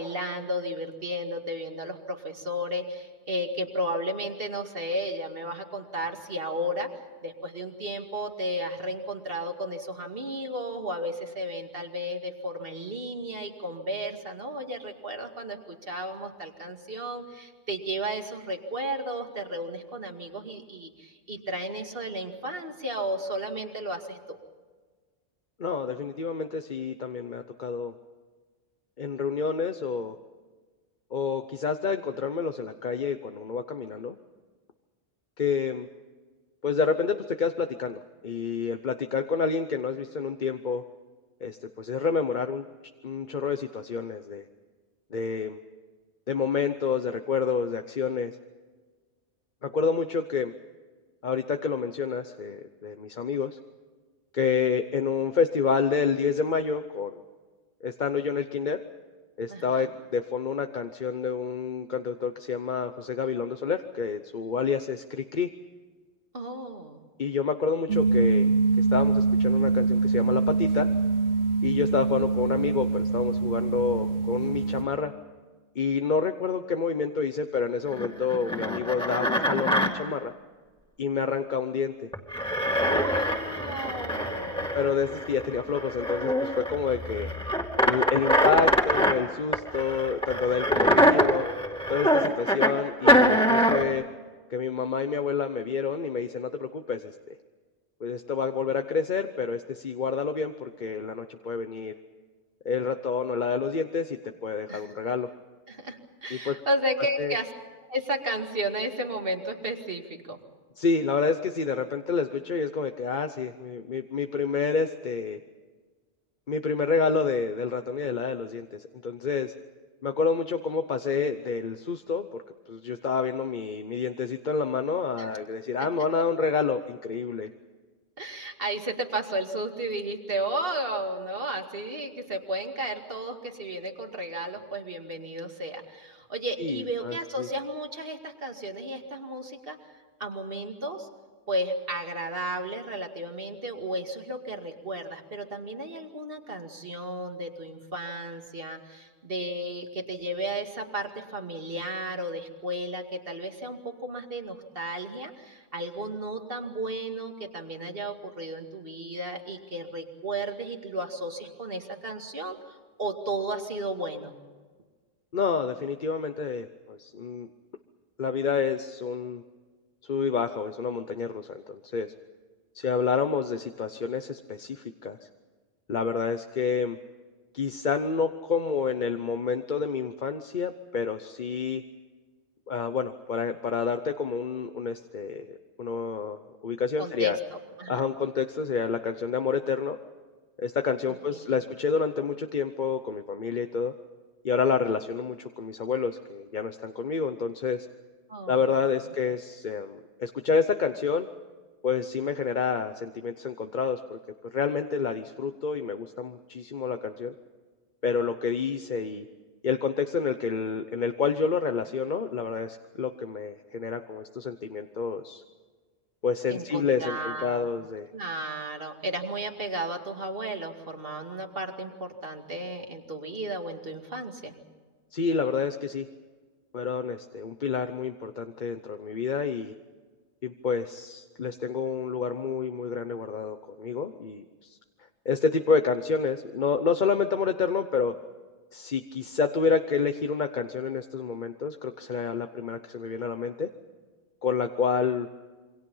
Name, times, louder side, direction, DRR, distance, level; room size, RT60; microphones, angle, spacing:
voice 1, 0.0-6.9 7.2-24.4 59.5-59.9 66.3-67.0 82.8-84.7 104.7-104.9 105.7-107.5 107.9-110.4 125.2-125.3 126.0-126.1 128.2-139.8 140.2-141.1 141.5-164.3 187.0-187.3 187.8-188.0 191.3-191.6 198.3-198.8 216.5-217.7 218.1-224.5, right 1 dB, 60° right, 3 dB, 2.6 m, -33 dB
voice 2, 25.6-27.9 29.0-30.1 31.1-34.2 35.4-35.9 36.6-40.8 41.4-42.7 43.0-44.4 45.1-45.6 46.3-48.4 49.6-50.5 51.2-53.6 54.3-57.2 57.8-58.8 59.4-65.5 67.2-70.9 71.6-75.1 75.7-80.3 81.0-81.9 84.7-87.3 87.8-91.5 91.9-94.0 94.5-97.1 98.0-101.9 102.6-105.3 106.3-106.6 107.2-107.3 110.8-115.4 116.5-119.5 120.0-122.3 122.7-127.5 136.6-137.5 165.3-167.5 168.2-169.4 170.0-172.1 172.7-175.3 175.9-177.0 177.5-181.8 182.7-187.4 187.9-190.0 190.6-193.9 194.4-197.9 198.5-201.3 201.8-204.2 204.5-207.3 208.0-209.2 209.6-215.4 216.2-218.1 225.1-226.1 226.7-229.7 230.4-234.8 235.2-238.1 238.7-243.7 244.4-245.3, left 5 dB, 50° left, 7 dB, 1.0 m, -28 dB
sound 1, 67.9-74.8, right 4 dB, 75° right, 3.0 m, -24 dB
Giant Fan Scraped With Contact Mic, 77.9-79.9 82.1-89.1 89.5-92.7 93.0-93.8, equal, 5° left, 2.5 m, -24 dB
27.5 x 24.5 x 5.6 m, 1.4 s
omnidirectional pair, 1.1 m